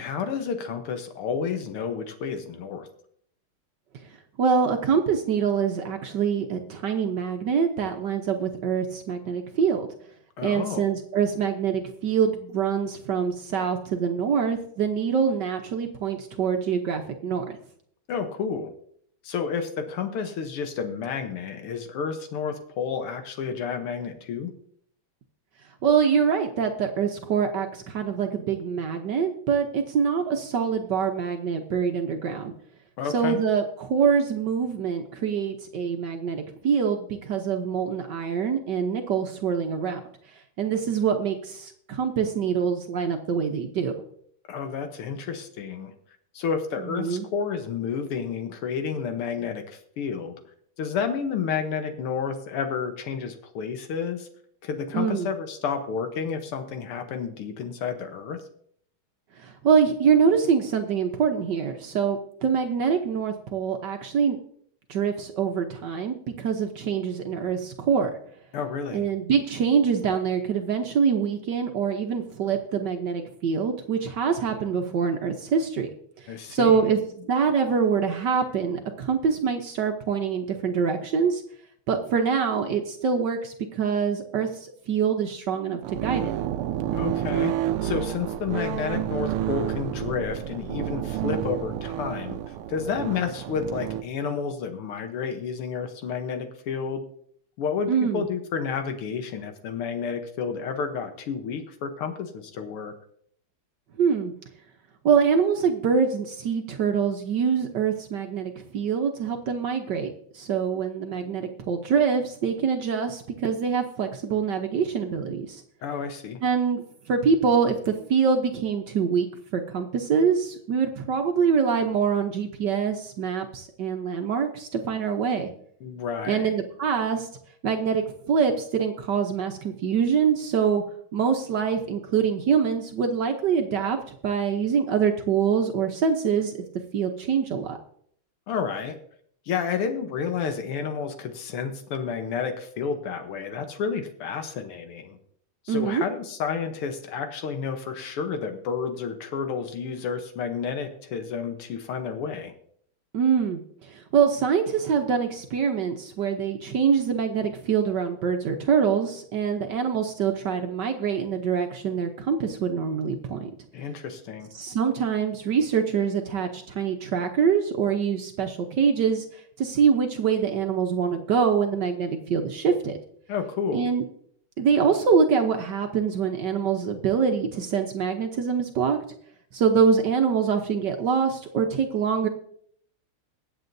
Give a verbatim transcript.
How does a compass always know which way is north? Well, a compass needle is actually a tiny magnet that lines up with Earth's magnetic field. And Oh, since Earth's magnetic field runs from south to the north, the needle naturally points toward geographic north. oh, cool. So if the compass is just a magnet, is Earth's North Pole actually a giant magnet too? Well, you're right that the Earth's core acts kind of like a big magnet, but it's not a solid bar magnet buried underground. So Okay. the core's movement creates a magnetic field because of molten iron and nickel swirling around. And this is what makes compass needles line up the way they do. Oh, that's interesting. So if the Earth's Mhm. core is moving and creating the magnetic field, does that mean the magnetic north ever changes places? Could the compass Mm. ever stop working if something happened deep inside the Earth? Well, y- you're noticing something important here. So, the magnetic North Pole actually drifts over time because of changes in Earth's core. Oh, really? And big changes down there could eventually weaken or even flip the magnetic field, which has happened before in Earth's history. I So, see. if that ever were to happen, a compass might start pointing in different directions. But for now, it still works because Earth's field is strong enough to guide it. Okay. So since the magnetic North Pole can drift and even flip over time, does that mess with like animals that migrate using Earth's magnetic field? What would people Mm. do for navigation if the magnetic field ever got too weak for compasses to work? Hmm. Well, animals like birds and sea turtles use Earth's magnetic field to help them migrate. So when the magnetic pole drifts, they can adjust because they have flexible navigation abilities. Oh, I see. And for people, if the field became too weak for compasses, we would probably rely more on G P S, maps, and landmarks to find our way. And Right. in the past, magnetic flips didn't cause mass confusion, so most life, including humans, would likely adapt by using other tools or senses if the field changed a lot. All right. Yeah, I didn't realize animals could sense the magnetic field that way. That's really fascinating. So, how hmm do scientists actually know for sure that birds or turtles use Earth's magnetism to find their way? Mm. Well, scientists have done experiments where they change the magnetic field around birds or turtles, and the animals still try to migrate in the direction their compass would normally point. Interesting. Sometimes researchers attach tiny trackers or use special cages to see which way the animals want to go when the magnetic field is shifted. Oh, cool. And they also look at what happens when animals' ability to sense magnetism is blocked. So those animals often get lost or take longer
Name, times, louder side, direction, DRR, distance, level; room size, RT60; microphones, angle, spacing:
voice 1, 0.0-2.9 10.4-10.8 18.1-18.7 19.2-24.5 33.0-33.4 44.5-45.9 46.3-50.3 50.8-54.3 54.6-58.4 68.5-69.1 76.3-76.9 86.9-87.5 87.8-92.4 92.7-97.0 97.6-102.9 115.8-116.4 125.8-126.6 138.5-139.0 139.5-145.2 145.7-152.5 163.7-164.5 173.3-173.8, left 6 dB, 80° left, 7 dB, 1.9 m, -30 dB
voice 2, 4.4-9.9 10.4-17.6 25.8-32.5 33.1-40.0 40.6-43.9 46.8-47.3 54.9-55.3 59.4-64.4 64.9-68.1 68.9-75.9 76.5-81.4 81.9-84.5 84.9-86.3 97.9-98.3 104.0-104.3 105.0-115.6 116.4-116.8 117.1-119.3 119.5-125.5 126.3-127.3 127.6-130.8 131.1-134.0 134.2-136.5 136.9-137.8 145.7-146.0 153.1-163.5 164.5-169.2 169.6-173.0 173.7-174.0 174.6-179.0 179.5-182.3, right 6 dB, 60° right, 4 dB, 1.3 m, -24 dB
sound 1, 85.8-94.0, right 11 dB, 90° right, 1.5 m, -29 dB
21.5 x 7.8 x 2.7 m, 0.64 s
omnidirectional pair, 2.4 m